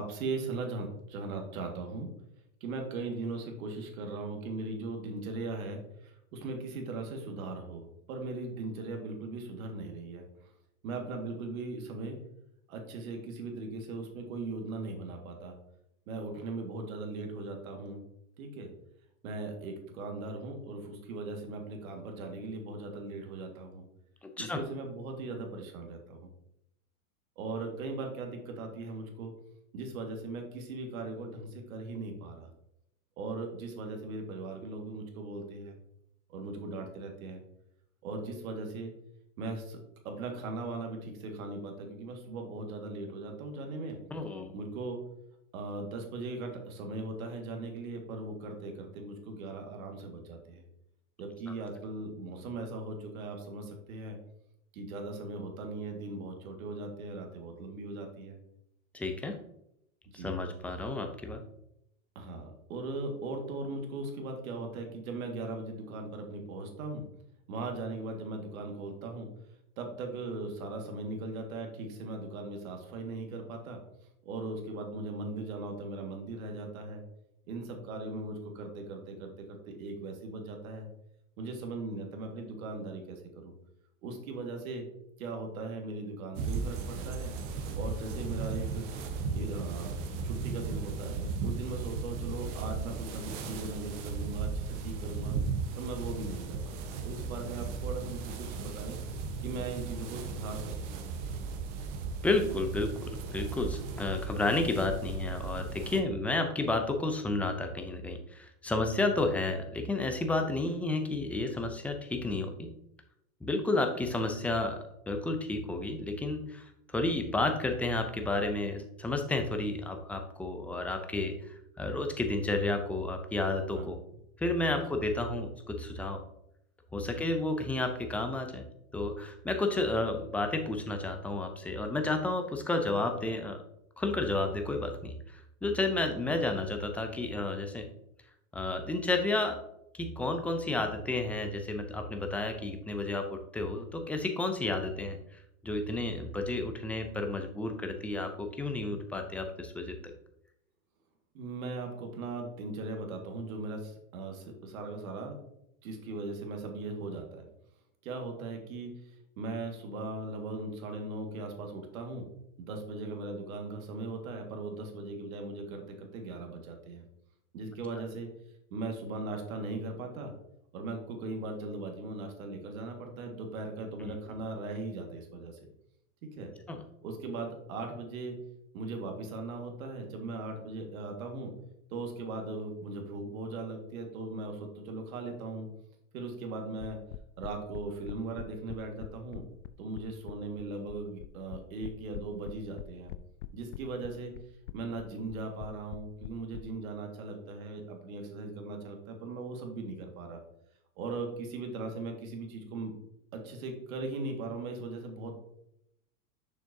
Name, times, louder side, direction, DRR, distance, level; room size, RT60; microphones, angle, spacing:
voice 1, 0.0-2.1 2.6-10.5 10.8-12.2 12.7-15.5 16.1-18.0 18.4-18.7 19.2-23.8 24.4-26.3 27.4-29.3 29.7-32.5 33.2-35.8 36.3-37.4 38.0-38.9 39.4-39.8 40.0-44.0 44.5-45.0 45.5-50.7 51.2-54.2 54.7-58.4 60.1-60.3 62.2-67.0 67.5-69.3 69.8-73.8 74.2-77.0 77.5-80.9 81.4-83.5 84.0-84.8 85.2-87.3 87.8-88.9 89.3-90.0 90.2-95.4 95.7-99.0 99.4-100.7 123.7-123.9 124.9-125.0 127.1-127.3 136.3-136.4 151.3-155.4 155.8-157.5 158.0-162.3 162.6-167.1 167.5-168.3 168.7-170.3 170.7-175.6 176.4-176.5 177.0-178.4 178.7-181.5 181.9-185.7 186.1-187.0 187.4-189.4 189.8-193.1 193.5-194.3 194.7-200.4 201.0-202.9 203.3-205.3, right 3 dB, 70° right, 3 dB, 1.8 m, -39 dB
voice 2, 44.1-44.5 51.5-51.6 58.9-59.4 60.1-61.4 102.2-112.7 113.4-121.3 121.8-124.0 124.4-126.2 126.9-128.7 128.9-133.6 134.0-137.9 138.5-139.6 139.9-150.0 174.0-174.4 176.7-176.8, left 2 dB, 5° left, 5 dB, 0.4 m, -31 dB
sound 1, 86.3-106.0, right 4 dB, 55° right, 1.1 m, -36 dB
sound 2, 186.8-196.6, left 13 dB, 90° left, 0.5 m, -42 dB
6.8 x 6.1 x 2.7 m, 0.79 s
hypercardioid pair, 125°, 43 cm